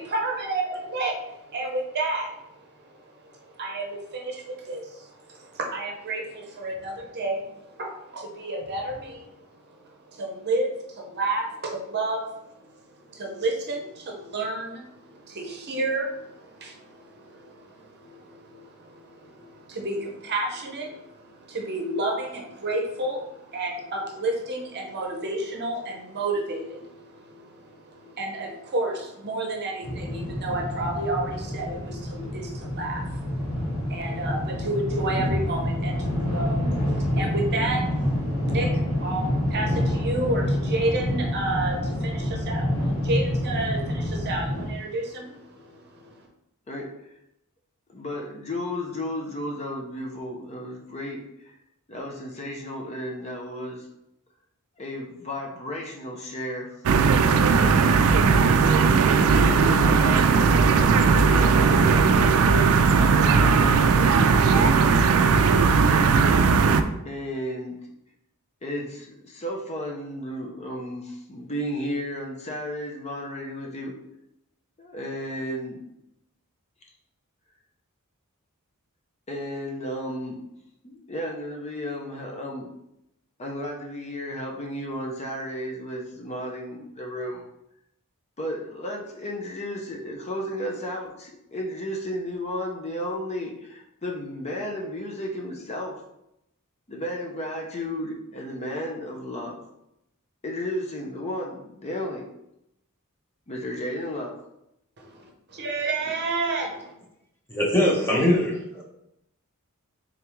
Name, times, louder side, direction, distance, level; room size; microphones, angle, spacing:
voice 1, 0.0-46.3 105.0-106.9, right 2 dB, 50° right, 0.7 m, -31 dB
sound 1, 29.8-44.7, left 1 dB, 75° left, 1.4 m, -27 dB
voice 2, 47.9-51.5 51.9-53.8 54.8-56.7 57.3-57.8 58.6-59.0 59.3-62.0 62.7-63.7 64.5-65.1 67.0-67.8 68.6-73.9 74.8-75.8 79.3-80.4 80.8-82.7 83.4-87.4 88.4-96.0 96.9-99.6 100.4-102.2 103.5-104.3, equal, 30° left, 0.5 m, -33 dB
sound 2, 56.9-66.8, right 5 dB, 70° right, 0.3 m, -18 dB
voice 3, 107.5-108.8, left 1 dB, 10° left, 0.9 m, -22 dB
3.8 x 3.5 x 3.0 m
head